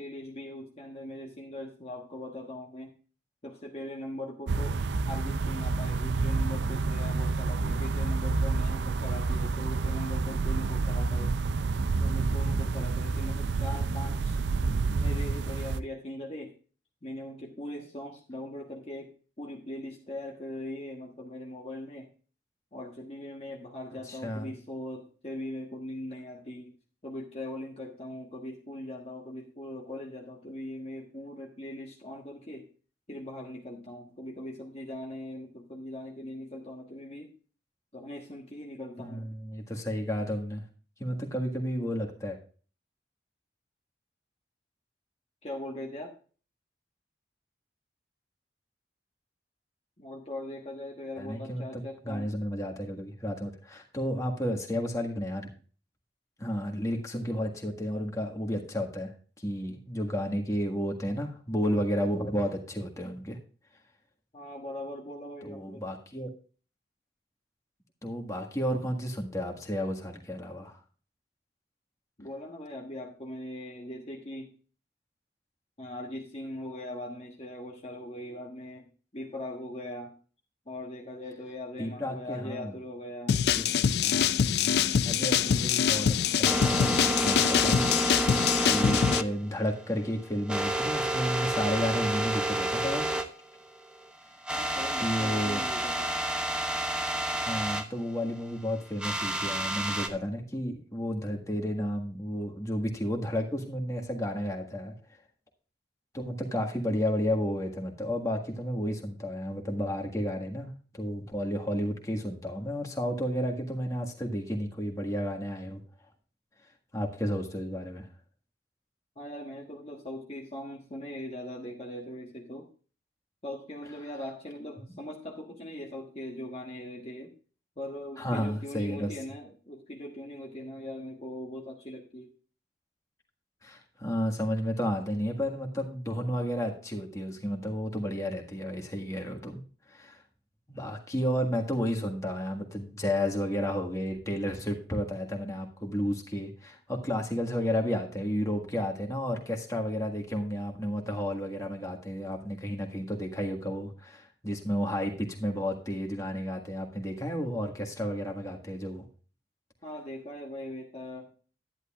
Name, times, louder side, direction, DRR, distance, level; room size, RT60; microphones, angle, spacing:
voice 1, 0.0-2.9 3.4-11.3 12.0-14.4 14.9-16.6 17.0-22.1 22.7-26.7 27.0-32.7 33.1-37.3 37.9-39.3 45.4-46.2 50.0-52.3 64.3-65.8 72.2-74.5 75.8-80.1 80.7-83.4 94.5-96.1 119.2-122.7 123.4-127.3 127.8-132.3 159.8-161.3, left 1 dB, 35° left, 0 dB, 1.3 m, -40 dB
sound 1, 4.5-15.8, right 3 dB, 80° right, 0.4 m, -29 dB
voice 2, 24.1-24.5 39.0-40.6 41.0-42.4 51.2-55.5 56.4-63.4 65.4-66.3 68.0-70.8 81.8-82.7 83.6-93.1 95.0-95.6 97.3-105.2 106.1-115.8 116.9-118.1 128.2-129.1 133.6-139.6 139.9-140.2 140.7-159.0, equal, 20° left, 1 dB, 1.6 m, -32 dB
sound 2, 83.3-89.2, left 8 dB, 60° left, 0.3 m, -25 dB
sound 3, 85.3-93.3 93.6-93.7 94.0-94.2 94.4-97.9 99.0-100.1, right 1 dB, 5° right, 0.8 m, -30 dB
11.0 x 11.0 x 2.4 m, 0.38 s
head